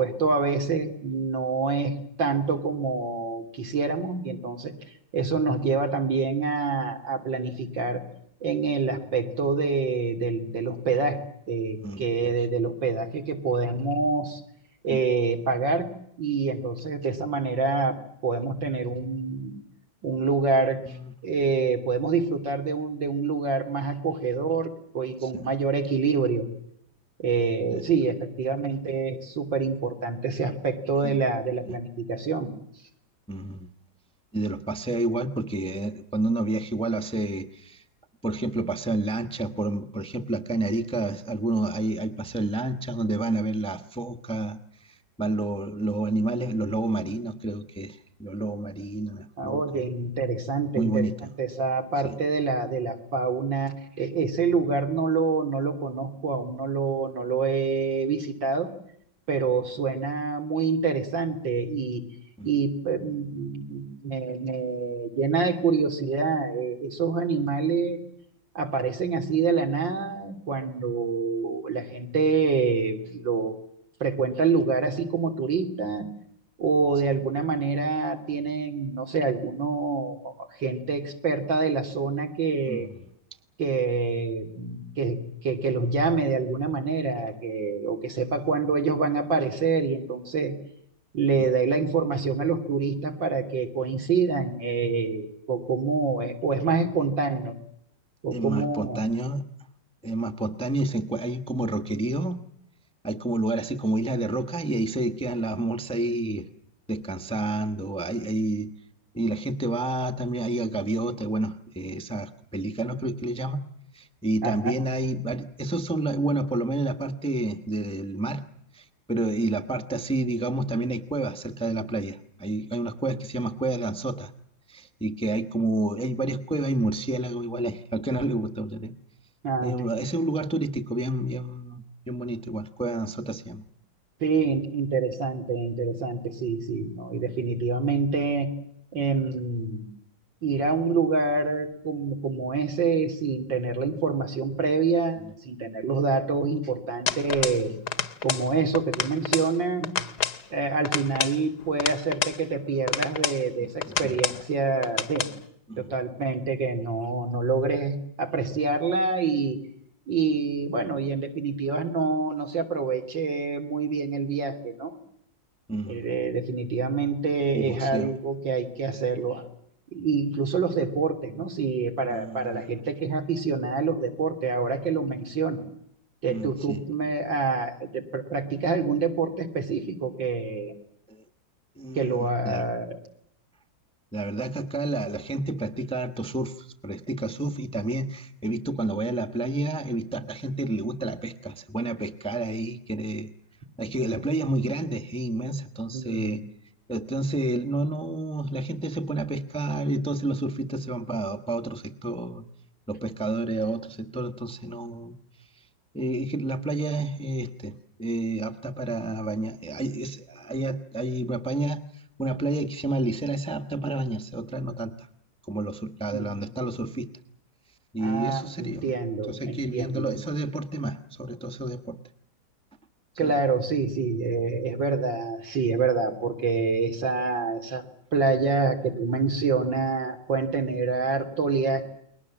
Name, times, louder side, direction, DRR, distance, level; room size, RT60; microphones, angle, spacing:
voice 1, 0.0-4.7 5.1-8.0 8.4-11.2 11.5-14.4 14.8-15.9 16.2-18.0 18.2-19.5 20.0-20.8 21.2-26.5 27.2-32.5 49.4-58.7 59.3-62.0 62.4-68.0 68.6-73.5 74.0-76.1 76.6-82.9 83.6-90.5 91.1-97.6 98.2-99.0 114.4-114.7 129.4-129.8 134.2-138.5 138.9-139.8 140.4-147.7 148.2-149.9 150.5-155.3 155.8-159.6 160.1-165.0 165.9-169.5 169.9-175.6 176.2-180.7 181.9-183.0 195.9-196.4 216.1-216.4 218.0-220.2 223.2-227.8 228.1-231.8, right 4 dB, 70° right, 6 dB, 3.5 m, -26 dB
voice 2, 11.8-12.3 14.9-15.0 20.9-21.1 25.2-25.5 27.7-27.8 31.0-31.2 31.7-31.8 33.3-33.7 34.3-37.8 38.2-49.6 50.7-51.1 52.0-52.2 62.4-62.5 82.7-82.9 98.3-99.4 100.0-102.4 103.0-106.5 106.9-108.7 109.1-113.6 113.9-118.4 118.7-124.3 124.7-128.9 129.6-133.6 153.6-154.2 155.7-155.9 165.7-166.1 167.5-168.1 172.1-172.6 176.3-176.8 181.1-181.2 181.8-182.7 184.1-193.3 193.8-196.4 196.9-202.4 202.9-205.2 205.9-207.7 208.0-211.8 212.2-214.9 215.5-217.1 217.9-219.0 219.3-222.0 223.2-223.3, right 2 dB, 5° left, 8 dB, 1.1 m, -29 dB
sound 1, 147.1-147.6 147.9-148.5 148.7-149.5 149.8-150.4 150.8-152.4 152.9-153.4 153.8-154.4 154.8-155.3, left 7 dB, 60° left, 1.8 m, -29 dB
30.0 x 22.0 x 7.4 m, 0.70 s
omnidirectional pair, 2.1 m